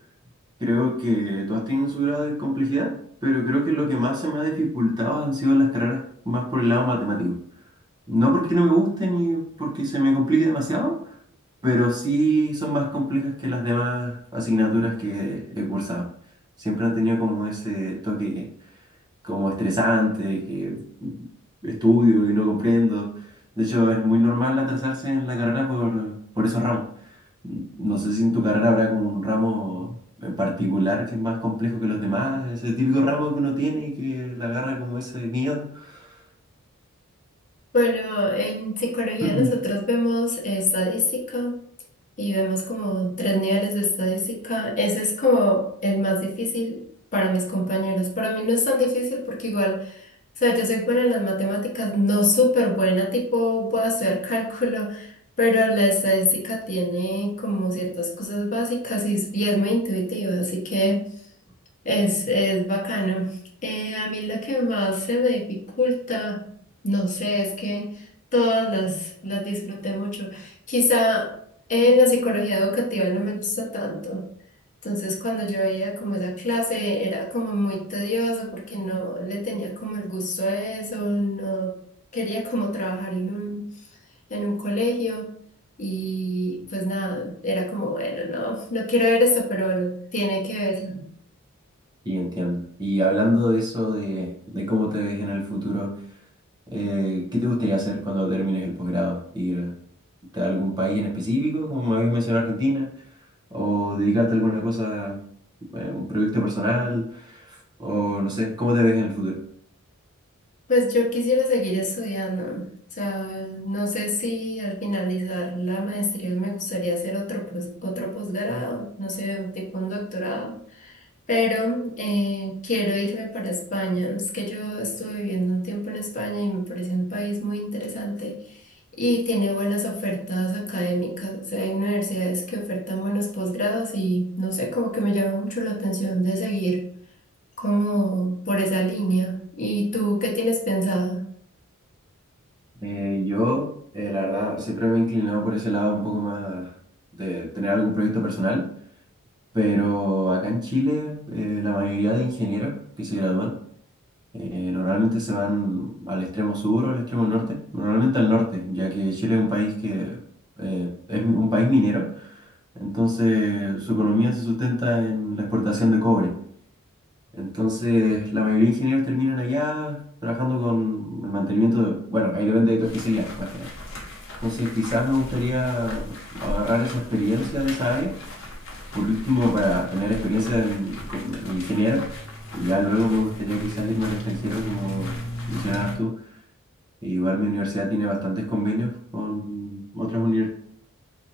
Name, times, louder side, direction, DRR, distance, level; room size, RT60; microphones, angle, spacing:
voice 1, 0.6-2.9 3.2-7.4 8.1-11.0 11.6-16.1 16.6-18.5 19.2-21.2 21.6-23.1 23.6-26.8 27.4-29.9 30.2-36.2 39.2-39.5 92.0-95.9 96.7-99.7 100.3-102.9 103.5-105.2 105.7-109.4 142.8-146.7 147.2-148.6 149.5-153.5 154.3-160.2 160.6-162.4 162.7-166.3 167.3-173.7 174.4-176.1 176.4-178.1 178.9-182.2 182.5-185.1 185.5-186.1 187.0-190.5, left 1 dB, 20° right, -1 dB, 0.8 m, -24 dB
voice 2, 37.7-41.5 42.2-46.8 47.1-50.1 50.4-61.0 61.8-66.4 66.8-68.1 68.3-71.3 71.7-74.2 74.8-81.7 82.1-83.7 84.3-85.3 85.8-91.0 110.7-112.6 113.0-121.0 121.3-136.8 137.6-141.2, equal, 35° left, -1 dB, 0.8 m, -25 dB
sound 1, 172.8-186.0, left 1 dB, 60° left, 0.9 m, -36 dB
4.2 x 2.7 x 2.8 m, 0.63 s
head